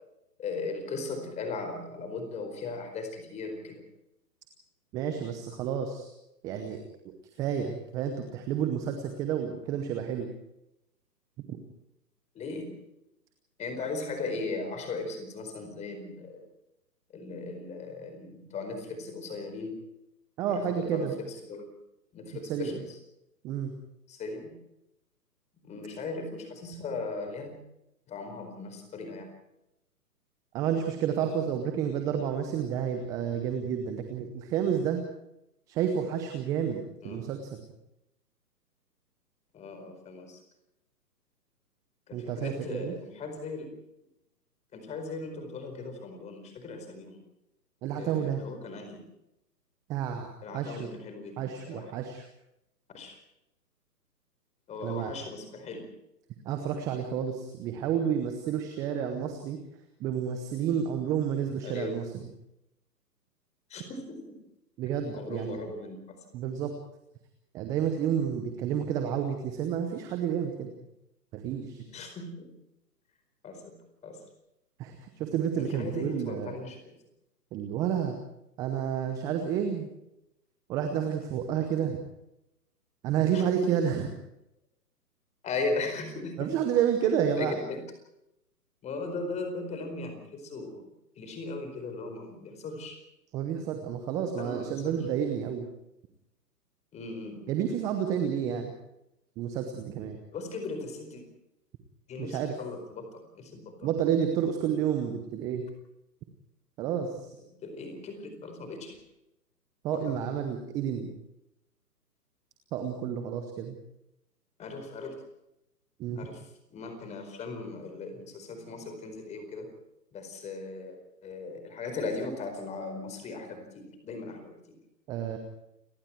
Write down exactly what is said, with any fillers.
آآ القصة بتتقال ع على مدة وفيها أحداث كتير وكده. ماشي بس خلاص يعني، كفايه كفايه انتوا بتحلبوا المسلسل كده وكده مش هيبقى حلو. ليه؟ يعني أنت عايز حاجة إيه، عشرة episodes مثلًا زي ال ال ال بتوع نتفليكس القصيرين، اه عارف حاجه اللي بتوع كده، نتفليكس دول، في نتفليكس السريع. specials امم سريع. مش عارف، مش حاسسها ليها طعمها بنفس الطريقة يعني. انا ما عنديش مشكله، تعرف لو بريكنج باد اربع مواسم ده هيبقى جامد جدا، لكن الخامس ده شايفه حشو جامد في إمم. المسلسل. آه، فاهم قصدك. كان في انت شايف حاجات كان ايه؟ في حاجات زي ال كان في حاجات زي اللي أنت بتقولها كده في رمضان، مش فاكر أساميهم. آآ اللي العتاوله. هو كان أنهي؟ آه العتاولة حشو، كان حلو جدًا حشو الصراحة. حشو. حشو. هو انا هو حشو ما بس كان حلو. انا ما اتفرجش عليه خالص، بيحاولوا يمثلوا الشارع المصري بممثلين عمرهم ما نزلوا الشارع أيوه. المصري. بجد عمرهم ما يعني. قربوا منه حصل. بالظبط. يعني دايما تلاقيهم بيتكلموا كده بعوجة لسان، ما فيش حد بيعمل كده. مفيش. حصل، حصل. شفت البنت اللي كان في كانت حاجات إيه بتقول اتفرّجت عليها مش فاكر. الولا انا مش عارف ايه، وراحت نفخت في بقها كده، انا هغيب عليك يالا. أيوه. مفيش حد بيعمل كده يا جماعه. رجعت. ما هو ده ده ده كلام يعني تحسّه كليشيه أوي كده، اللي هو ما ما بيحصلش. هو بيحصل، اما خلاص فعلًا ما ما عشان ده بيحصلش. مضايقني قوي. إمم، إمم. جايبين فيه عبده تاني ليه يعني، المسلسل ده كمان. خلاص كبرت الست دي، مش نفسي عارف تخلّص تبطّل، نفسي تبطّل. بطل ايه اللي بترقص كل يوم بتقول ايه، خلاص. تبقى إيه، كبرت خلاص ما بقتش. طاقم عمل ايدن، طقم كله خلاص كده. عارف عارف مم. عارف ممكن أفلام ال المسلسلات في مصر بتنزل إيه وكده، بس آآ الحاجات القديمة بتاعة الع المصري أحلى بكتير، دايمًا أحلى بكتير. آه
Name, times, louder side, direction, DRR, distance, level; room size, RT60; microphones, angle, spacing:
voice 1, 0.4-3.8 12.3-12.7 13.6-16.4 17.1-19.8 20.5-21.1 21.5-21.7 22.1-22.8 24.1-24.6 25.6-27.5 28.1-29.3 37.0-37.3 39.5-40.4 42.1-43.7 44.7-47.2 47.9-49.0 50.4-51.9 52.9-53.2 54.7-55.9 61.6-62.0 63.7-64.4 65.1-66.2 71.9-72.5 73.4-73.8 74.0-74.2 75.6-76.8 83.3-83.4 85.4-86.5 87.4-87.8 88.8-90.9 91.2-93.0 94.4-95.0 96.9-97.5 100.3-101.2 102.1-103.9 107.6-109.0 109.9-110.0 114.6-115.2 116.2-116.4 116.7-119.7 120.1-124.8, left 3 dB, 15° left, 6 dB, 4.5 m, -38 dB
voice 2, 4.9-6.1 6.4-6.8 7.4-10.3 11.5-11.6 20.4-21.1 22.5-22.8 23.4-23.7 30.5-35.0 35.7-37.6 42.1-43.0 47.8-48.4 49.9-50.9 51.4-52.3 54.8-55.1 56.4-59.6 60.0-62.3 64.8-65.6 66.3-66.7 67.5-70.7 71.3-71.8 74.8-76.6 77.5-78.2 78.6-79.9 80.7-82.0 83.0-84.1 86.4-87.5 93.3-95.7 97.5-98.7 99.4-100.2 102.2-102.6 103.8-105.7 106.8-107.4 109.8-111.1 112.7-113.8 116.0-116.3 125.1-125.4, right 8 dB, 5° right, 7 dB, 0.7 m, -30 dB
30.0 x 18.5 x 4.6 m, 0.84 s
figure-of-eight pair, 135°, 49 cm